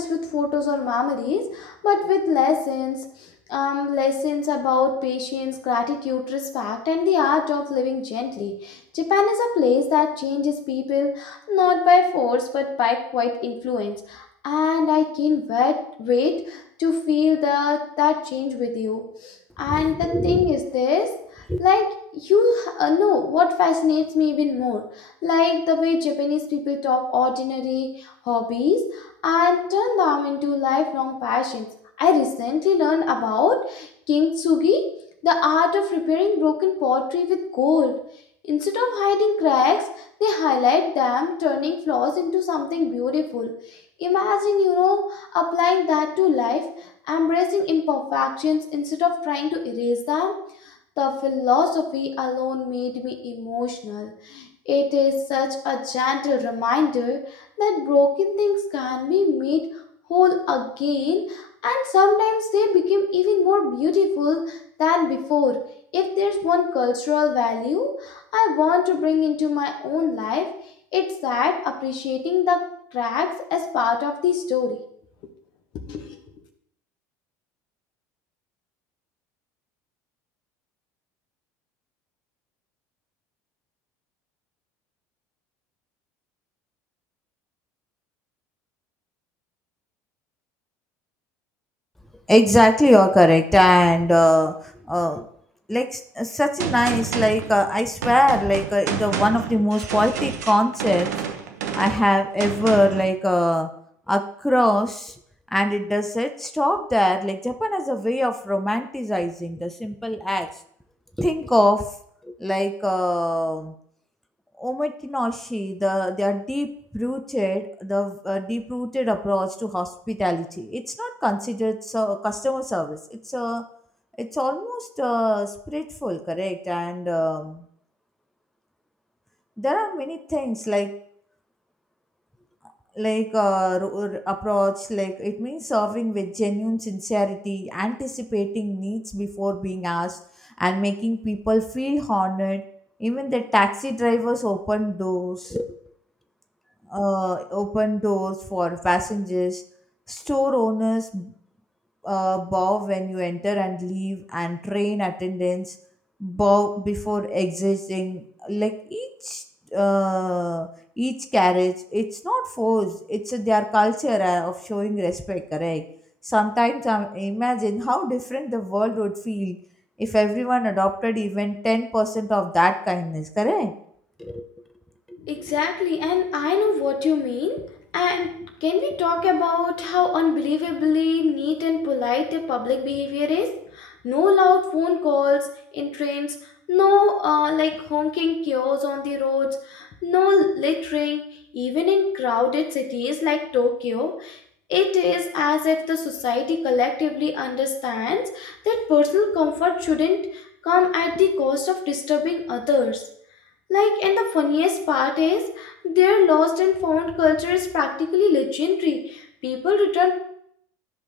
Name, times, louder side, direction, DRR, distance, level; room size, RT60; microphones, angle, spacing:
voice 1, 0.0-3.0 3.5-21.1 21.4-21.9 22.1-31.7 32.0-34.8 35.2-37.9 38.5-39.8 40.2-43.5 44.0-46.6 47.1-50.4 51.0-59.6 60.1-65.6 65.9-70.5 70.9-72.6 72.9-74.8 75.9-76.2 175.2-177.6 177.9-178.3 178.6-183.5 183.7-185.5 185.7-186.3 186.7-191.2 191.5-194.4 194.7-203.0 203.7-210.1, left 6 dB, 60° left, 5 dB, 1.6 m, -22 dB
voice 2, 19.7-20.6 21.5-21.6 92.3-95.2 95.7-101.1 101.7-103.7 104.1-105.1 105.5-110.5 111.2-111.9 112.2-113.7 114.6-116.7 116.9-123.6 124.2-127.6 129.6-130.9 132.9-140.2 140.6-142.6 143.0-145.7 146.9-149.6 150.1-151.3 152.0-155.7 156.2-159.4 159.7-160.7 161.0-165.8 166.2-169.6 170.0-173.7 174.2-174.4 175.1-175.6, left 1 dB, 5° left, 6 dB, 0.9 m, -23 dB
Gunshot gunfire, 96.6-103.1, right 7 dB, 85° right, 1.1 m, -29 dB
13.0 x 5.2 x 3.3 m, 0.66 s
hypercardioid pair, 75°, 9 cm